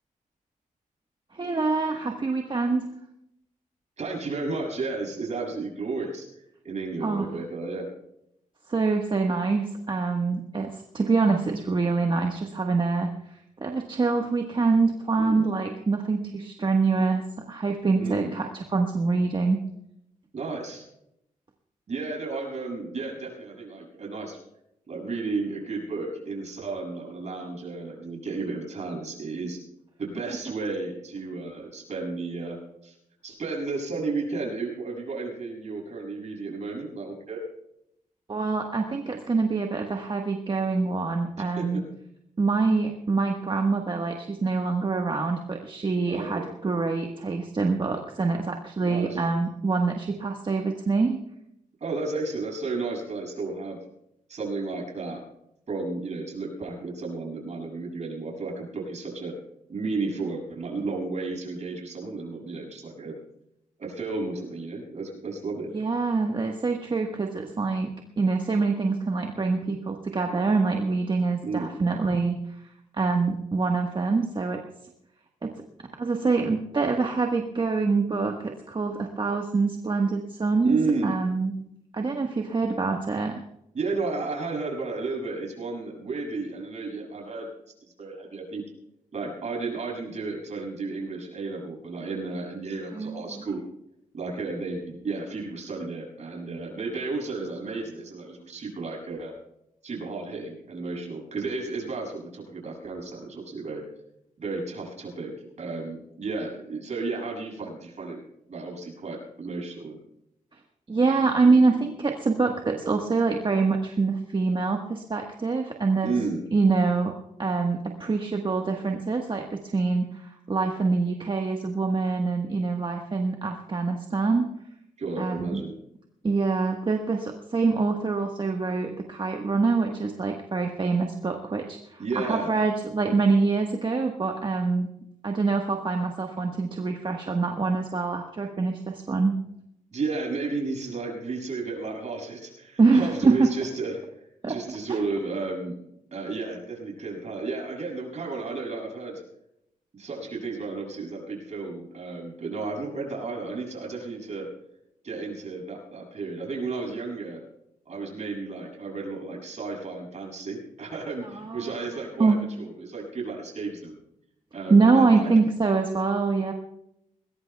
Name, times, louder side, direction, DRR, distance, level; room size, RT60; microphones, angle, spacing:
voice 1, 1.3-2.9 7.0-7.3 8.7-19.6 38.3-41.8 42.4-51.2 65.7-72.6 72.9-74.6 75.4-75.5 76.0-81.5 81.9-83.4 92.9-93.4 110.9-116.2 116.5-117.1 117.4-124.5 125.2-125.6 126.2-134.9 135.2-139.4 142.8-143.5 144.4-144.8 161.3-161.7 162.2-162.4 164.7-166.5, right 4 dB, 35° right, 3 dB, 1.4 m, -25 dB
voice 2, 4.0-6.3 6.6-7.9 15.2-15.5 18.0-18.3 20.3-20.9 21.9-24.4 24.9-29.6 30.0-33.0 33.2-37.4 41.4-41.8 46.1-46.5 48.8-49.2 51.8-53.8 54.3-55.2 55.7-59.3 59.7-63.1 63.8-65.7 71.4-71.7 80.6-81.2 83.7-87.5 88.0-88.6 89.1-93.7 94.1-99.3 99.8-103.8 104.4-105.3 105.6-108.2 108.5-110.0 116.0-116.4 125.0-125.7 132.0-132.5 139.9-145.8 146.1-149.2 149.9-154.5 155.0-157.4 157.9-164.0 164.5-165.3, right 3 dB, 55° right, -1 dB, 7.3 m, -33 dB
22.0 x 20.5 x 2.3 m, 0.80 s
cardioid pair, 100°, 14 cm